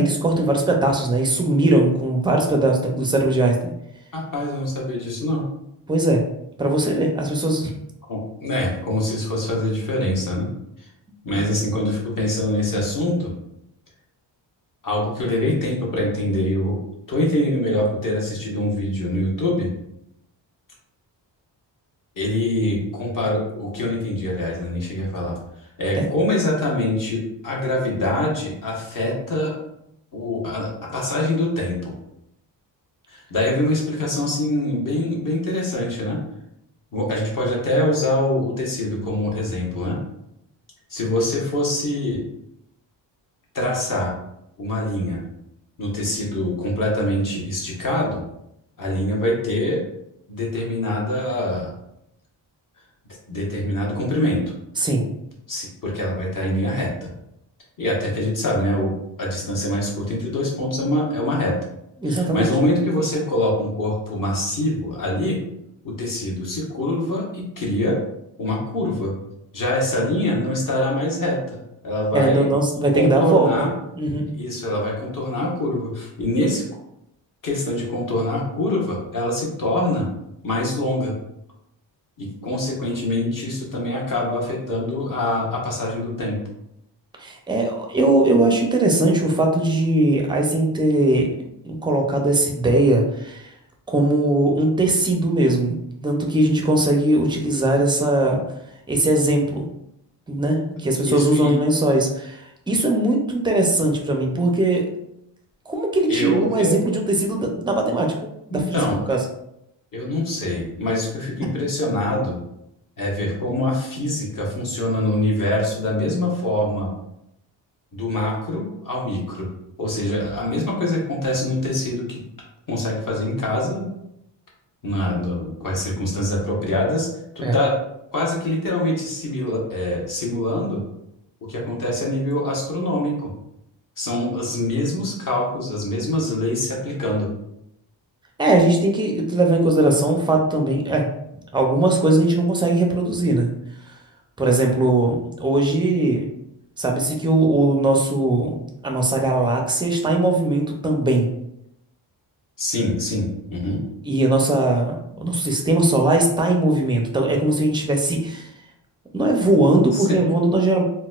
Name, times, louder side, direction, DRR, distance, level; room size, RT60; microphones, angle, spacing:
voice 1, 0.0-3.6 5.9-6.2 6.6-7.7 54.8-55.1 62.0-62.5 72.1-73.6 74.0-74.2 87.2-93.5 93.9-95.7 96.0-98.4 98.9-99.7 100.3-104.9 105.7-108.1 108.5-109.2 127.4-127.6 138.4-141.1 141.5-143.5 144.4-146.2 146.8-148.6 148.8-151.3 154.1-158.5 159.1-160.8, right 2 dB, 10° right, 2 dB, 0.4 m, -20 dB
voice 2, 4.1-5.5 8.1-10.5 11.2-13.3 14.8-16.8 17.1-19.7 22.2-25.4 25.8-29.6 30.1-31.9 33.1-36.2 36.9-40.0 40.9-42.2 43.5-44.1 44.6-45.2 45.8-48.2 48.8-49.8 50.3-51.7 53.3-54.4 55.5-57.1 57.8-58.9 59.2-61.5 62.0-65.4 65.8-68.0 68.4-69.1 69.5-71.6 71.8-72.5 72.9-73.7 74.3-76.6 77.4-80.1 80.4-81.1 82.2-86.4 101.0-101.5 106.1-106.7 108.5-109.0 109.9-112.4 113.0-116.9 117.9-119.5 119.8-122.2 122.7-123.9 124.8-127.1 127.3-127.7 128.1-130.8 131.4-133.3 134.0-137.3 152.6-153.8 159.9-160.2, left 1 dB, 45° left, -3 dB, 1.1 m, -24 dB
3.9 x 2.2 x 2.3 m, 0.80 s
wide cardioid pair, 115°, 47 cm